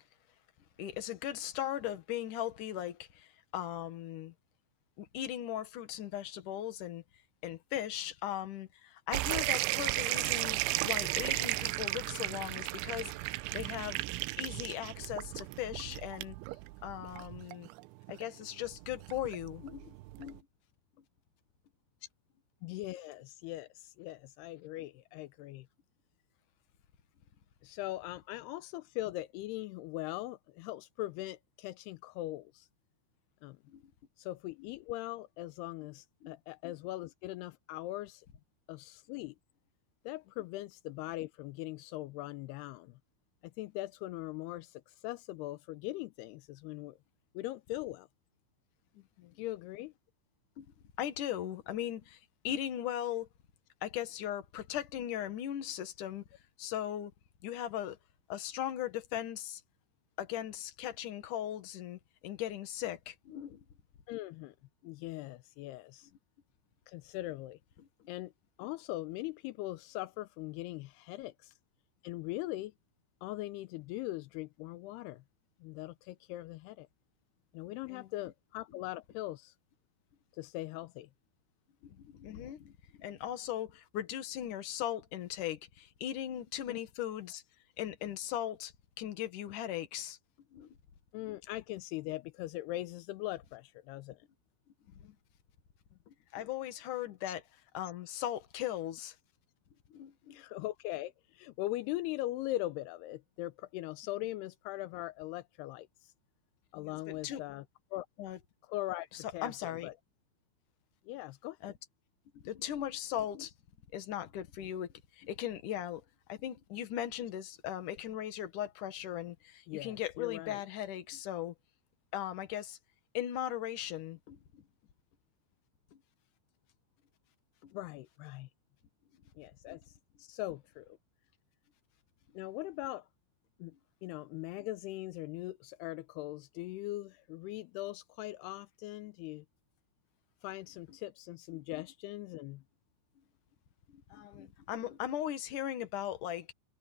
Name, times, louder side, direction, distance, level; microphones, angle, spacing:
voice 1, 0.8-4.3 5.0-7.0 7.4-14.0 14.4-16.4 16.8-17.7 18.1-20.4 33.7-33.8 36.2-36.3 48.9-49.3 50.6-50.7 51.0-52.2 52.4-53.3 53.8-56.2 56.6-57.1 57.4-58.0 58.3-59.6 60.2-63.6 77.7-78.1 81.8-82.7 83.0-87.4 87.8-90.2 90.5-90.7 95.0-95.2 96.1-97.4 97.7-99.2 99.9-100.4 106.8-107.4 108.2-108.4 109.1-109.9 111.6-111.7 112.4-113.5 113.9-114.9 115.2-116.0 116.3-121.5 122.1-122.8 123.1-124.6 127.6-127.7 129.7-129.8 141.5-141.6 143.9-146.5, left 11 dB, 60° left, 2.5 m, -38 dB
sound 1, 9.1-20.4, right 19 dB, 85° right, 2.9 m, -35 dB
voice 2, 22.6-25.7 27.6-32.7 33.4-33.6 34.2-38.3 38.7-39.4 40.0-43.0 43.4-47.0 47.3-48.1 49.4-49.9 64.1-64.6 64.8-66.1 66.9-67.6 68.1-68.3 68.6-71.5 72.0-72.7 73.2-75.2 75.6-76.9 77.5-79.5 80.4-81.1 86.7-86.8 91.1-94.2 97.3-97.4 100.3-105.9 106.7-107.7 107.9-108.1 108.7-109.1 109.3-109.9 111.1-111.6 119.7-120.6 127.7-128.5 129.4-129.8 130.2-131.0 132.4-133.1 133.6-133.7 134.0-139.5 140.4-142.6, left 17 dB, 90° left, 2.3 m, -40 dB
omnidirectional pair, 5.4 m